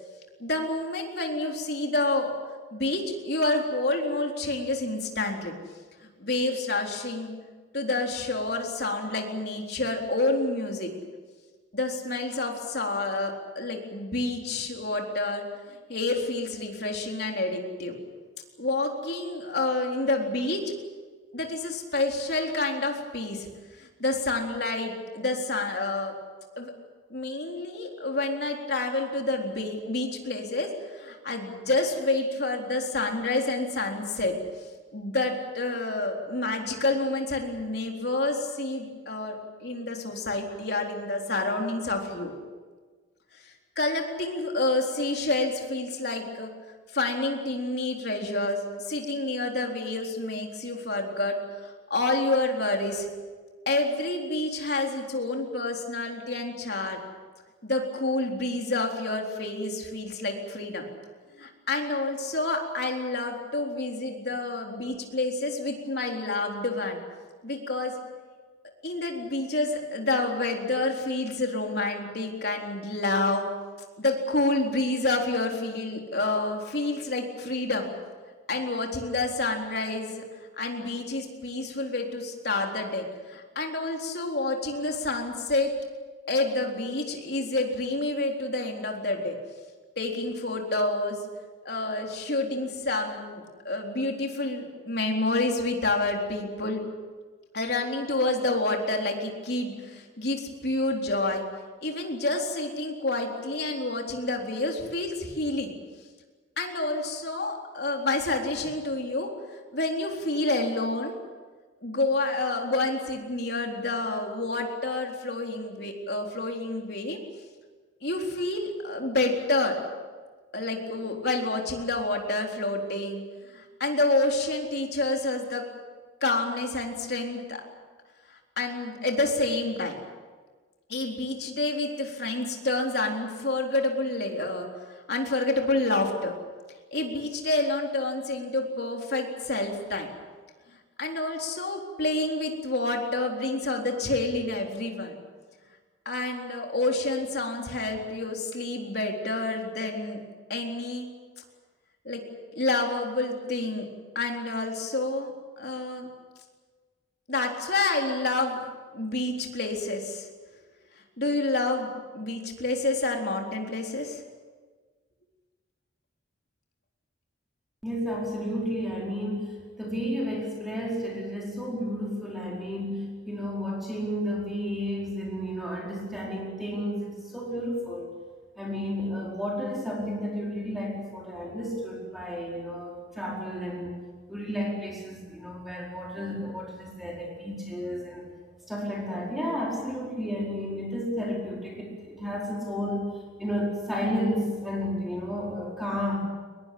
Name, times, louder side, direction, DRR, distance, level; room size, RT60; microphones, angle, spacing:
voice 1, 0.4-2.3 2.7-5.5 6.2-7.3 7.7-10.9 11.7-18.0 18.6-20.7 21.3-23.5 23.8-26.2 26.6-26.7 27.1-34.3 34.9-42.3 43.4-46.5 46.9-48.6 48.9-53.1 53.7-57.0 57.6-60.8 61.4-67.0 67.4-67.9 68.8-73.5 74.0-77.9 78.5-80.3 80.6-85.7 86.3-89.4 90.0-91.2 91.6-96.8 97.5-101.4 101.8-105.7 106.6-109.3 109.7-111.2 111.8-117.2 118.0-119.8 120.5-123.2 123.5-125.6 126.2-127.6 128.6-130.0 130.9-134.7 135.1-136.3 136.9-140.1 141.0-145.2 146.1-150.2 150.5-151.1 152.0-152.2 152.6-153.8 154.2-156.1 157.3-158.6 158.9-160.3 161.2-164.2, left 2 dB, 60° left, 1 dB, 3.9 m, -28 dB
voice 2, 167.8-178.2 178.6-184.0 184.3-188.3 188.7-193.1 193.4-196.2, equal, ahead, -3 dB, 4.8 m, -32 dB
23.0 x 21.0 x 8.6 m, 1.4 s
head